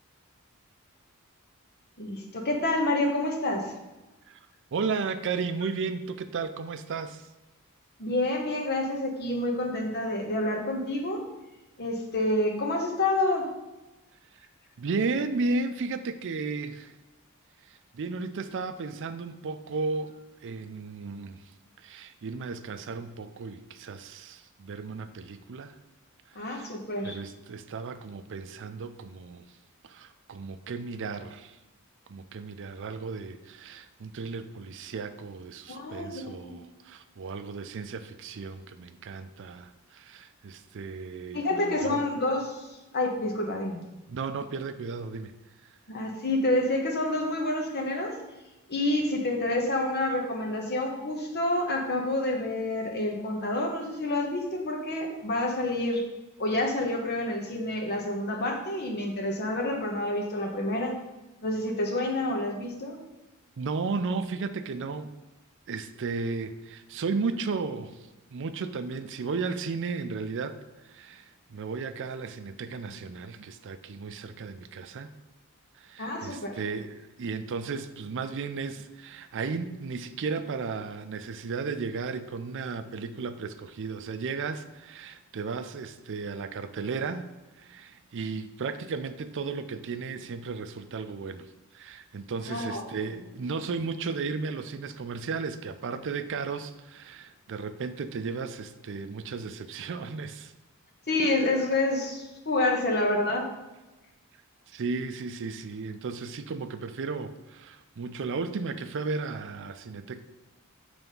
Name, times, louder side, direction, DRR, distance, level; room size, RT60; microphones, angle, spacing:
voice 1, 2.0-3.7 8.0-11.3 11.8-13.5 26.3-27.2 35.7-36.6 41.3-42.7 42.9-43.8 45.9-48.2 48.7-56.0 56.4-61.0 61.4-63.0 76.0-76.6 92.5-92.8 101.1-103.5, left 1 dB, 50° left, 2 dB, 1.1 m, -28 dB
voice 2, 4.7-7.3 14.3-14.5 14.8-16.9 17.7-20.1 20.4-21.4 21.8-25.7 26.4-26.8 27.0-29.4 29.8-31.6 32.1-41.5 41.8-42.1 44.1-45.3 63.6-65.1 65.7-70.6 70.8-75.1 75.8-87.3 87.6-100.5 104.7-110.2, right 4 dB, 55° right, 10 dB, 0.4 m, -34 dB
7.5 x 3.4 x 5.3 m, 1.1 s
head